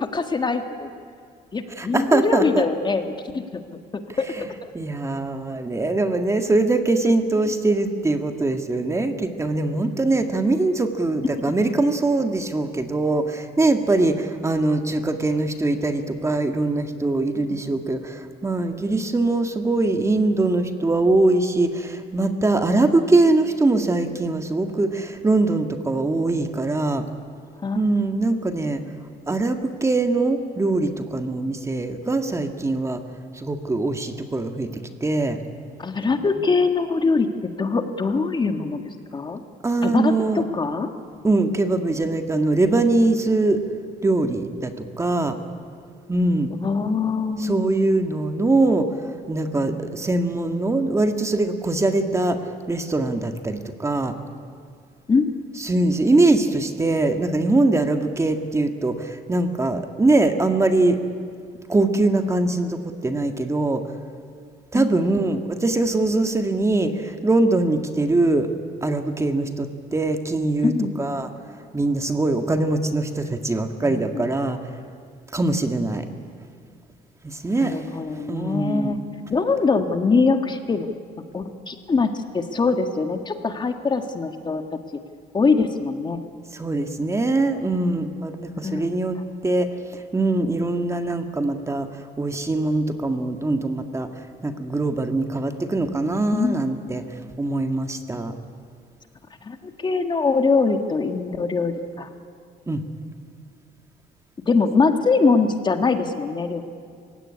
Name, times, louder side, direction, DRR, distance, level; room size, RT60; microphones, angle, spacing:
voice 1, 0.0-0.9 1.5-3.6 4.2-4.3 4.6-4.7 11.7-11.8 17.3-17.4 27.6-27.8 35.8-38.8 39.1-39.4 39.8-40.9 46.5-47.7 49.6-49.9 55.1-55.3 64.7-64.9 70.6-71.1 73.8-74.2 77.6-79.0 79.3-80.9 81.3-84.6 85.3-86.2 88.6-88.9 96.3-96.6 99.4-102.1 104.5-106.6, left 4 dB, 25° left, 6 dB, 1.7 m, -23 dB
voice 2, 1.8-2.6 4.7-27.0 27.7-28.8 29.3-33.0 33.4-34.7 35.0-35.4 39.6-40.4 41.2-43.6 44.0-45.4 46.1-46.5 47.4-48.9 49.3-52.4 52.7-54.2 55.6-61.0 61.7-63.8 64.7-68.5 68.8-70.7 71.0-71.3 71.7-74.6 75.3-76.1 77.2-77.8 78.3-78.9 86.5-89.7 90.1-91.9 92.2-94.1 94.4-97.0 97.4-98.3 102.7-102.8, right 2 dB, 15° right, 6 dB, 1.7 m, -22 dB
28.5 x 16.5 x 9.8 m, 2.3 s
cardioid pair, 110°, 17 cm